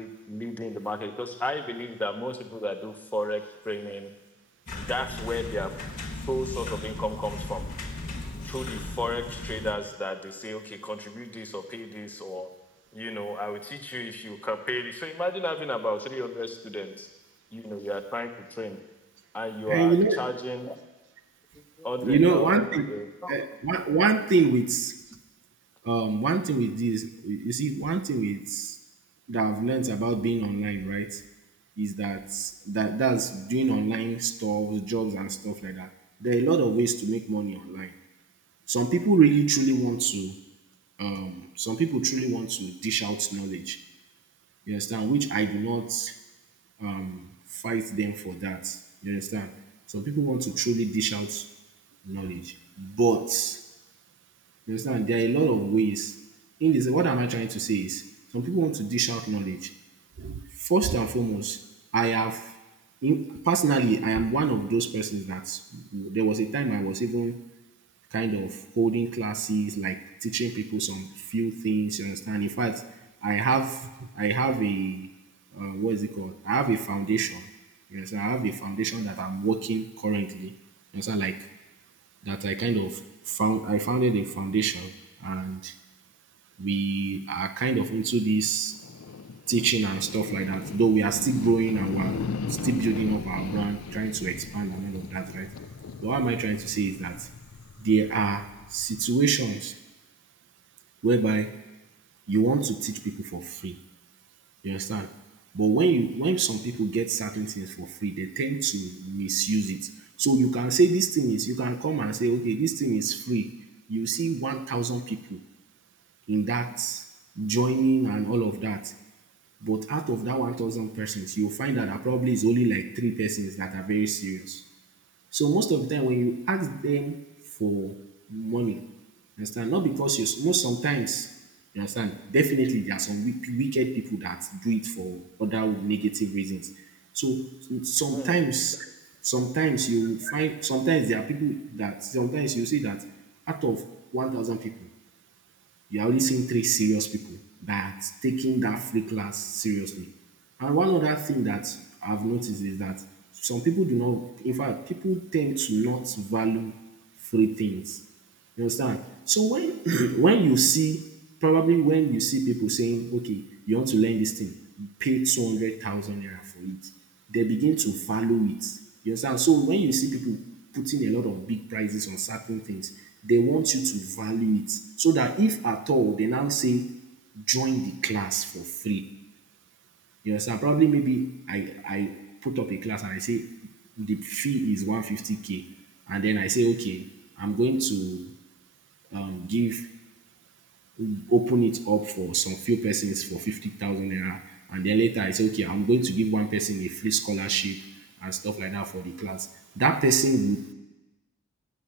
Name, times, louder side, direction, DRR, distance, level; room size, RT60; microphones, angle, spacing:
voice 1, 0.0-4.1 4.7-5.8 6.1-7.7 8.4-12.5 12.9-17.1 17.5-18.8 19.3-20.8 21.8-23.4 138.1-138.4 139.6-139.7, left 1 dB, 10° left, 6 dB, 0.6 m, -33 dB
sound 1, 4.7-9.7, left 2 dB, 40° left, 1.1 m, -37 dB
voice 2, 19.7-20.2 22.0-22.8 23.3-24.9 25.8-28.8 29.3-31.2 31.8-35.9 36.2-37.9 38.7-40.3 41.0-43.8 44.7-46.1 46.8-47.3 47.5-49.5 49.9-51.5 52.0-53.6 54.7-56.1 56.6-58.0 58.3-59.7 60.2-61.6 61.9-62.5 63.0-67.4 68.1-72.8 73.2-73.8 74.2-75.1 75.5-77.5 77.9-80.5 80.9-81.4 82.2-83.0 83.3-84.9 85.2-85.7 86.6-88.8 89.5-95.5 96.0-97.3 97.8-99.7 101.0-101.5 102.3-103.8 104.6-105.1 105.5-109.9 110.2-113.5 113.9-115.4 116.3-117.0 117.4-118.8 119.6-124.6 125.3-127.2 127.6-127.9 128.3-128.8 129.4-131.3 131.7-136.7 137.1-138.8 139.2-143.0 143.5-143.9 144.1-144.9 145.9-150.1 150.6-153.0 153.4-156.8 157.3-158.0 158.6-161.1 161.4-166.8 167.3-168.8 169.0-170.4 170.7-172.9 173.2-176.9 177.4-179.0 180.2-183.5 184.0-185.7 186.1-187.0 187.4-188.3 189.1-189.9 191.0-194.4 194.7-197.8 198.2-199.5 199.8-200.7, right 4 dB, 55° right, 11 dB, 0.5 m, -26 dB
sound 2, 88.7-99.1, left 5 dB, 90° left, 0.5 m, -37 dB
8.3 x 7.2 x 8.5 m, 1.1 s
head